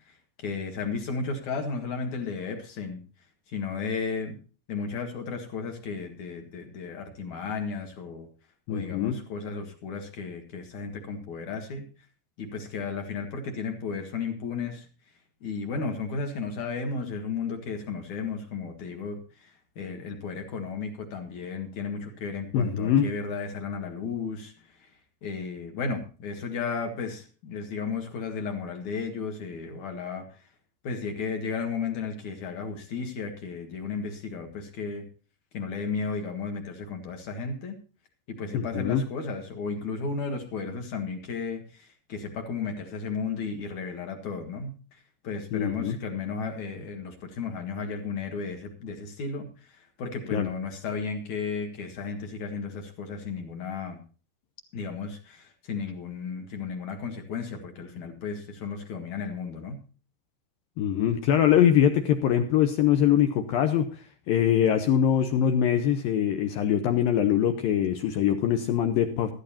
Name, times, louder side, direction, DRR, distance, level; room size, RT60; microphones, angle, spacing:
voice 1, 0.4-3.0 3.5-4.4 4.7-8.3 8.7-11.9 12.4-14.9 15.4-24.5 25.2-30.3 30.8-35.0 35.5-37.8 38.3-45.0 45.2-54.0 54.7-59.8, left 5 dB, 55° left, 5 dB, 2.5 m, -34 dB
voice 2, 8.7-9.2 22.5-23.1 38.5-39.0 45.5-46.0 50.3-50.5 60.8-69.3, left 9 dB, 75° left, 7 dB, 2.2 m, -23 dB
16.5 x 13.0 x 2.8 m, 0.37 s
omnidirectional pair, 5.0 m